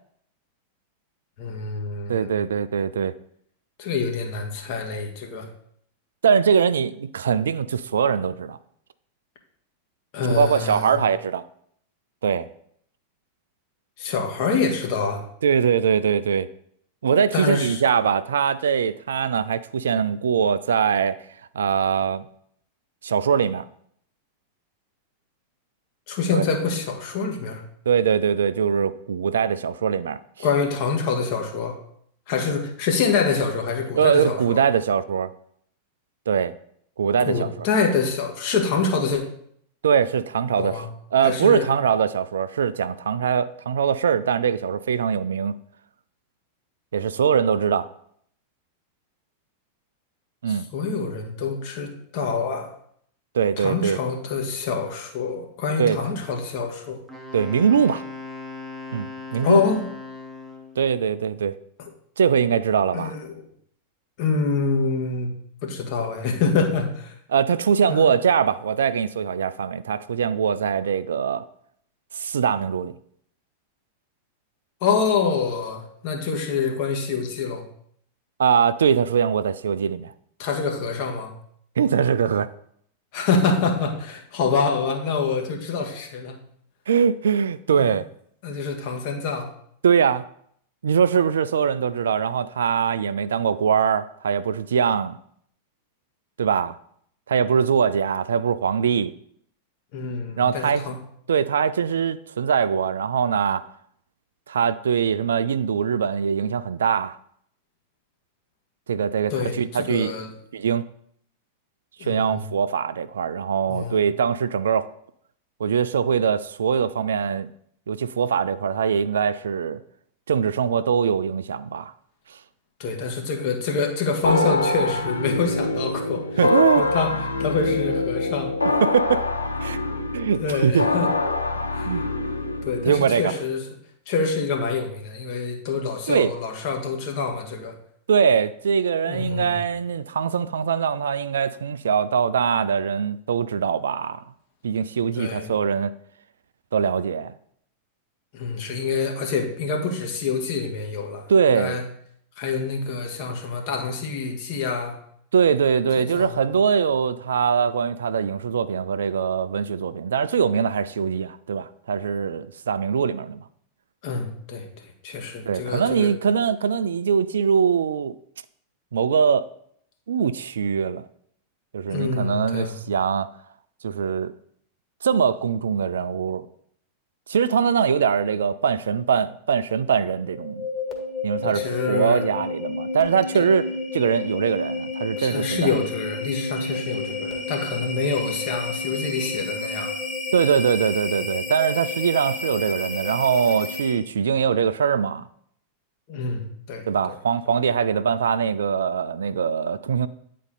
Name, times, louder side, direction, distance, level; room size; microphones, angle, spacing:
voice 1, 1.4-2.4 3.8-5.5 10.1-11.0 14.0-15.2 17.3-17.8 26.1-27.6 30.4-31.7 32.3-34.6 37.2-39.2 40.6-40.9 41.2-41.7 50.5-52.7 53.6-57.0 59.4-59.8 61.8-61.9 62.9-63.4 64.2-65.3 65.6-67.1 67.9-68.1 74.8-77.6 80.4-81.3 83.1-86.4 87.7-87.9 88.4-89.5 99.9-101.0 109.3-110.3 112.0-112.5 113.7-114.0 122.8-126.2 126.8-127.1 127.4-128.5 130.4-131.1 131.7-132.0 132.6-133.6 134.1-137.7 139.0-139.6 145.2-145.5 148.3-151.8 152.4-154.9 156.0-156.4 164.0-164.7 165.0-166.1 171.9-172.7 181.4-182.2 185.2-189.9 196.1-196.4 196.7-196.9, left 5 dB, 45° left, 1.5 m, -26 dB
voice 2, 2.1-3.1 6.2-8.6 10.4-11.4 12.2-12.5 15.4-16.5 17.0-21.2 21.5-22.2 23.0-23.6 26.3-26.4 27.9-30.2 34.0-35.3 36.3-36.5 37.0-37.5 39.8-40.8 41.1-45.6 46.9-47.9 50.4-50.7 53.3-54.0 55.8-56.0 57.3-58.0 58.9-59.6 60.8-61.6 62.2-63.2 67.3-71.4 72.1-73.0 78.4-80.1 81.8-82.5 86.9-88.1 89.8-90.2 90.8-95.2 96.4-96.7 97.3-99.1 100.3-101.0 101.3-103.6 104.5-107.2 108.9-110.1 110.5-110.8 112.0-114.9 115.6-117.5 117.9-119.8 120.3-121.9 126.4-126.9 128.8-129.3 129.6-129.8 130.1-130.9 131.9-132.0 132.8-133.3 136.1-136.3 138.1-144.2 144.6-145.9 146.7-147.3 151.3-151.8 155.3-163.4 165.5-168.2 168.9-169.5 170.1-171.1 171.7-173.3 173.8-174.3 175.0-176.5 177.3-180.7 181.2-185.8 190.3-195.3 196.9-200.1, right 7 dB, 65° right, 0.3 m, -22 dB
Wind instrument woodwind instrument, 57.1-60.8, left 3 dB, 5° right, 1.1 m, -38 dB
sound 1, 124.2-133.0, left 2 dB, 75° left, 0.7 m, -24 dB
sound 2, 180.2-194.2, left 3 dB, 10° left, 1.6 m, -31 dB
9.5 x 4.2 x 3.9 m
figure-of-eight pair, 90°, 0 cm